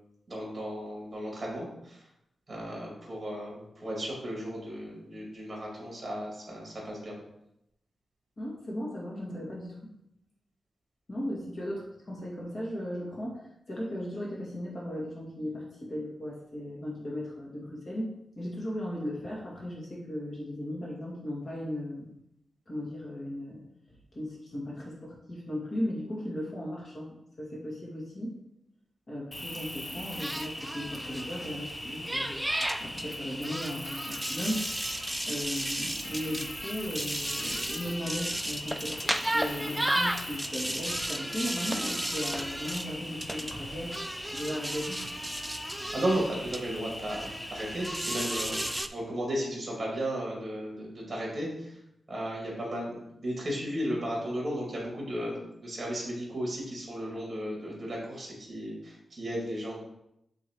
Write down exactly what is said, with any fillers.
dans dans dans l'entraînement, heu, pour, heu, pour être sûr que le jour de du du marathon, ça ça ça passe bien. Mmh, c'est bon à savoir, je ne savais pas du tout. Non, mais si tu as d'autres petits conseils comme ça, je je prends. C'est vrai que j'ai toujours été fascinée par, heu, les gens qui participaient du coup à ces vingt kilomètres, heu, de Bruxelles et j'ai toujours eu envie de le faire. Après, je sais que j'ai des amis, par exemple, qui n'ont pas une, heu, comment dire? Heu, une, heu, qui ne s qui sont pas très sportifs non plus, mais du coup qui le font en marchant. Ça, c'est possible aussi, heu, plutôt dans tes temps. En général, c'est une fois tous les heures et le reste du temps, c'est bah, peut-être sur la journée un un maximum. Hem, mais du coup, heu, je me demandais quand quand tu as participé au marathon si tu avais réussi normalement ou tu as vraiment gardé une espèce de trajet de A à Z? Ah non, non, tu as tout à fait le droit de t'a t'arrêter. C'est même, heu, recommandé si tu te sens pas bien, heu, de de de t'arrêter. Heu, il y a pas mal il est très suivi le marathon de Londres, donc il y a beaucoup de de services médicaux aussi qui sont le long de de de la course et qui qui aident les gens.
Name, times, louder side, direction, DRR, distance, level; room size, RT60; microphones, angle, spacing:
voice 1, 0.3-2.0 2.5-7.2 45.9-48.6 48.9-51.7 52.1-59.7, equal, 30° right, -3 dB, 2.4 m, -34 dB
voice 2, 8.4-9.7 11.1-13.4 13.7-22.1 22.7-23.6 24.1-28.3 29.1-32.3 32.8-34.6 35.3-39.0 39.3-43.9 44.3-45.0, equal, 45° left, -4 dB, 2.2 m, -36 dB
Cricket, 29.3-48.8, left 1 dB, 15° left, 0.8 m, -40 dB
sound 1, 30.1-31.8 32.0-46.6 47.1-48.9, right 1 dB, 5° right, 0.3 m, -34 dB
8.2 x 3.7 x 3.1 m, 0.81 s
wide cardioid pair, 115°, 0 cm